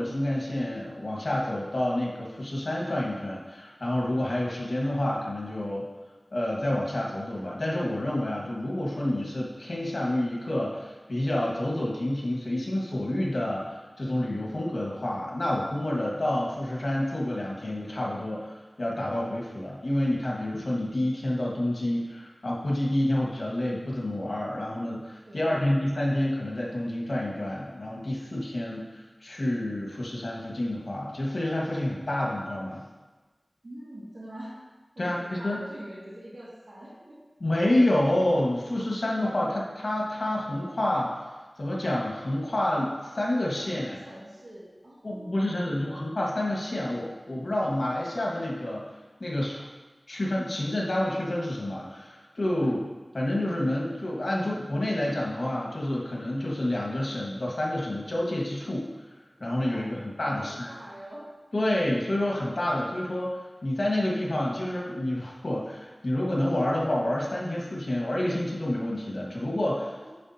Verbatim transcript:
新干线往下走到那个富士山转一转，然后如果还有时间的话，可能就呃再往下走走吧。但是我认为啊，就如果说你是偏向于一个比较走走停停、随心所欲的这种旅游风格的话，那我估摸着到富士山住个两天就差不多要打道回府了。因为你看，比如说你第一天到东京，然后估计第一天会比较累，不怎么玩儿，然后呢，第二天、第三天可能在东京转一转，然后第四天去富士山附近的话，其实富士山附近很大的，你知道吗？嗯，真的吗？对啊，其我一直实以为只是一个山。没有富士山的话，它它它横跨怎么讲？横跨三个县，城市不不是城市，就横跨三个县。我我不知道马来西亚的那个那个区分行政单位区分是什么，就反正就是能就按中国内来讲的话，就是可能就是两个省到三个省的交界之处，然后呢有一个很大的溪。好大哟。对，所以说很大的，所以说你在那个地方，其实你如果你如果能玩儿的话，玩儿三天四天，玩儿一个星期都没问题的。只不过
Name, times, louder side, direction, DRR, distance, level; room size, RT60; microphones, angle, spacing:
voice 1, 0.0-5.8 6.3-32.8 35.0-35.6 37.4-41.3 41.6-44.0 45.0-48.9 49.2-49.7 50.1-52.9 53.1-58.9 59.4-60.7 61.5-70.0, left 1 dB, 80° left, -4 dB, 1.7 m, -28 dB
voice 2, 25.3-25.7 33.6-34.5 34.9-37.2 43.6-46.1 59.6-60.0 60.4-61.3 70.0-70.2, right 1 dB, 70° right, -7 dB, 2.3 m, -44 dB
8.6 x 7.2 x 2.9 m, 1.2 s
wide cardioid pair, 55°, 0 cm